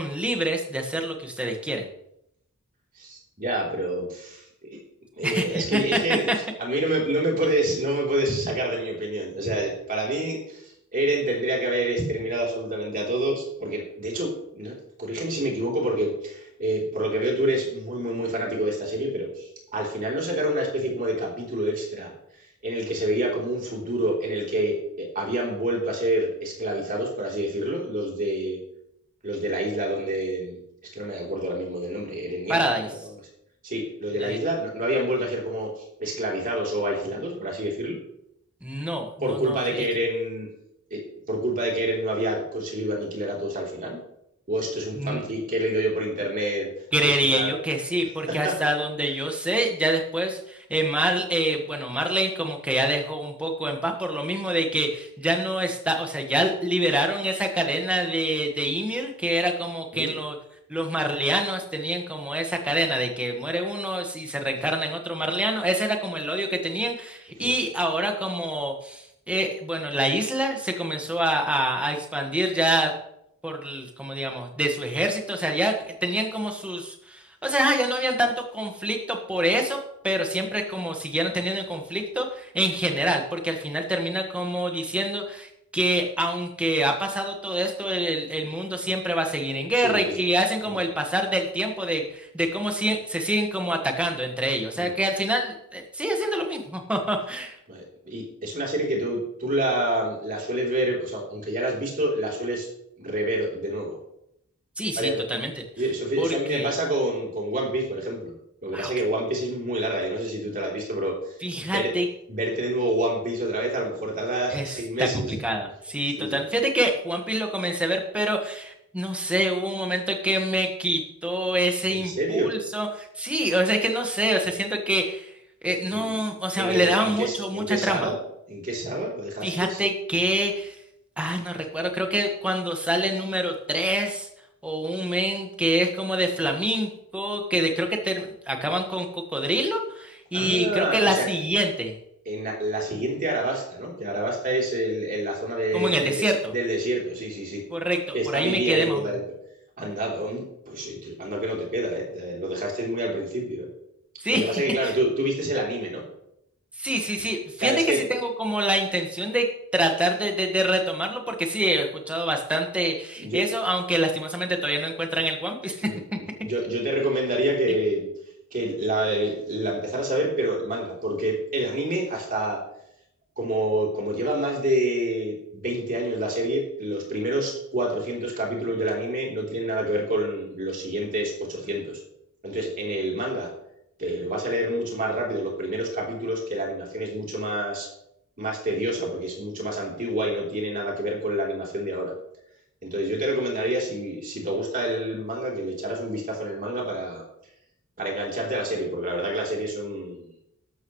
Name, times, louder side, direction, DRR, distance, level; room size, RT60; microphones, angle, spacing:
voice 1, 0.0-1.9 5.2-6.0 6.3-6.4 32.5-32.9 34.1-34.4 38.6-39.8 45.0-45.3 46.9-60.4 60.7-72.9 73.4-79.8 80.0-97.6 104.8-105.5 106.2-106.7 108.7-108.9 111.4-112.1 114.5-125.3 125.6-128.1 129.4-130.8 131.2-134.3 134.6-141.9 145.7-146.5 147.7-148.0 148.3-149.1 154.2-154.9 156.8-159.5 159.7-166.2, right 1 dB, 5° right, 3 dB, 1.6 m, -26 dB
voice 2, 3.0-4.7 5.2-6.3 6.6-10.6 10.9-22.1 22.6-28.6 29.2-30.6 30.9-32.7 33.6-35.7 36.0-38.0 39.2-40.5 40.9-41.0 41.3-44.0 44.5-46.7 47.3-47.5 48.4-48.5 59.9-60.1 67.4-67.5 89.8-90.1 90.6-90.8 94.8-94.9 97.7-102.7 103.0-104.0 104.9-105.2 105.8-108.3 108.6-111.1 111.7-111.9 112.3-115.4 116.2-116.4 121.9-122.5 125.9-126.2 126.6-128.2 128.5-129.8 140.3-141.3 142.3-146.2 146.5-147.6 148.1-149.2 149.8-153.7 154.3-156.0 157.6-158.0 163.2-163.4 165.8-166.0 166.4-168.1 168.5-172.6 173.4-182.0 182.4-183.5 184.0-187.9 188.4-192.1 192.8-197.2 198.0-200.3, right 1 dB, 40° right, -1 dB, 3.6 m, -27 dB
13.5 x 12.0 x 3.2 m, 0.78 s
head